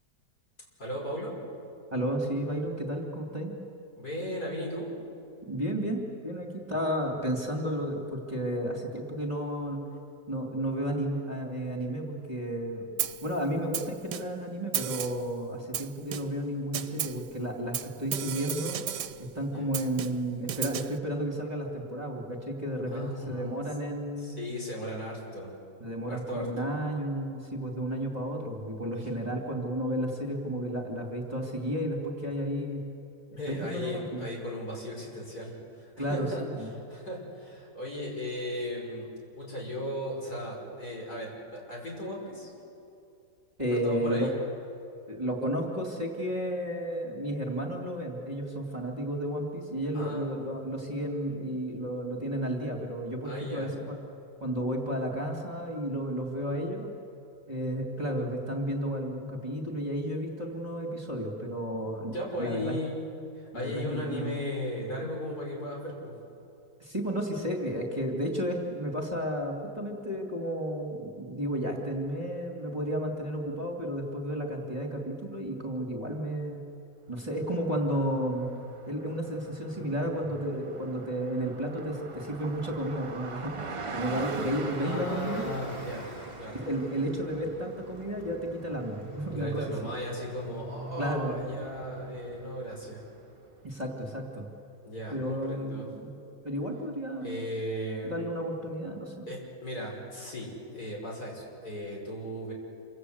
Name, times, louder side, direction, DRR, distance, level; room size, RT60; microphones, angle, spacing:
voice 1, 0.8-1.4 3.9-4.9 19.5-19.7 22.9-23.6 24.2-25.5 26.1-26.7 29.0-29.1 33.4-36.4 36.9-42.5 43.8-44.3 49.9-50.3 53.2-53.8 61.7-66.1 84.8-86.1 86.4-86.6 89.3-93.0 94.8-95.9 97.2-98.3 99.3-102.5, equal, 60° left, -2 dB, 6.6 m, -36 dB
voice 2, 1.9-3.5 5.5-9.8 10.3-12.9 13.2-18.8 19.2-24.4 25.8-32.8 33.5-34.3 36.0-36.7 43.6-44.3 45.1-54.0 54.4-56.9 57.5-62.8 63.5-64.3 66.8-76.6 77.1-78.5 78.8-83.6 83.9-85.5 86.5-89.6 91.0-91.4 93.6-94.5 95.1-96.2 96.4-97.4 98.0-99.3, equal, 20° right, 0 dB, 2.8 m, -32 dB
Snare drum, 13.0-13.3 13.7-14.4 14.7-15.3 15.7-16.4 16.7-17.3 17.7-19.3 19.7-21.0, right 10 dB, 75° right, 1.4 m, -34 dB
Car passing by, 77.3-93.4, right 4 dB, 55° right, 0.3 m, -43 dB
Bus, 82.1-94.4, left 1 dB, 30° left, 2.8 m, -50 dB
27.5 x 26.5 x 8.0 m, 2.7 s
omnidirectional pair, 1.9 m